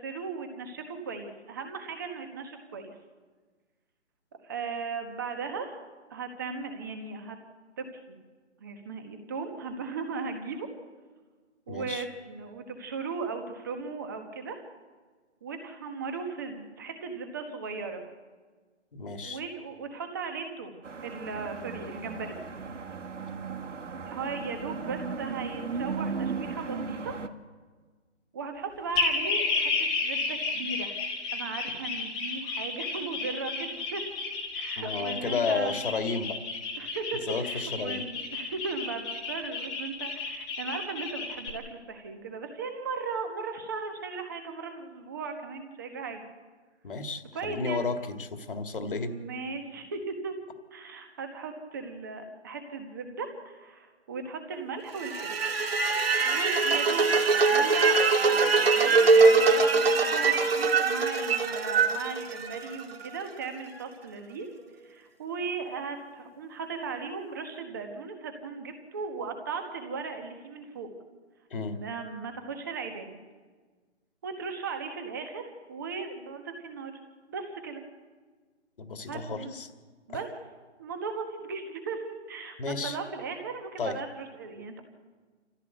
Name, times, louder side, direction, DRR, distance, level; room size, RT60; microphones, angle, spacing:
voice 1, 0.0-2.9 4.4-5.8 6.1-7.4 7.8-8.2 8.6-10.7 11.7-14.6 15.4-18.0 19.2-22.4 24.1-27.1 28.3-30.9 31.3-34.0 34.5-35.8 36.8-46.3 47.3-47.8 48.8-50.4 50.7-55.5 56.2-57.1 57.5-64.5 64.8-70.9 71.7-73.2 74.2-76.9 77.3-77.8 79.1-79.5 80.1-80.3 80.8-82.6 82.8-84.8, right 4 dB, 15° right, 6 dB, 1.3 m, -37 dB
voice 2, 11.7-12.0 18.9-19.4 34.8-36.4 37.3-38.0 46.8-49.1 71.5-71.8 78.8-79.7 80.1-80.2 82.6-83.0 83.8-84.0, left 4 dB, 45° left, 6 dB, 2.0 m, -32 dB
sound 1, 20.8-27.3, right 5 dB, 75° right, 1.7 m, -36 dB
sound 2, 28.9-41.5, left 4 dB, 5° left, 0.9 m, -32 dB
sound 3, 55.0-63.1, right 4 dB, 50° right, 2.4 m, -23 dB
26.5 x 15.5 x 8.0 m, 1.4 s
figure-of-eight pair, 165°, 37 cm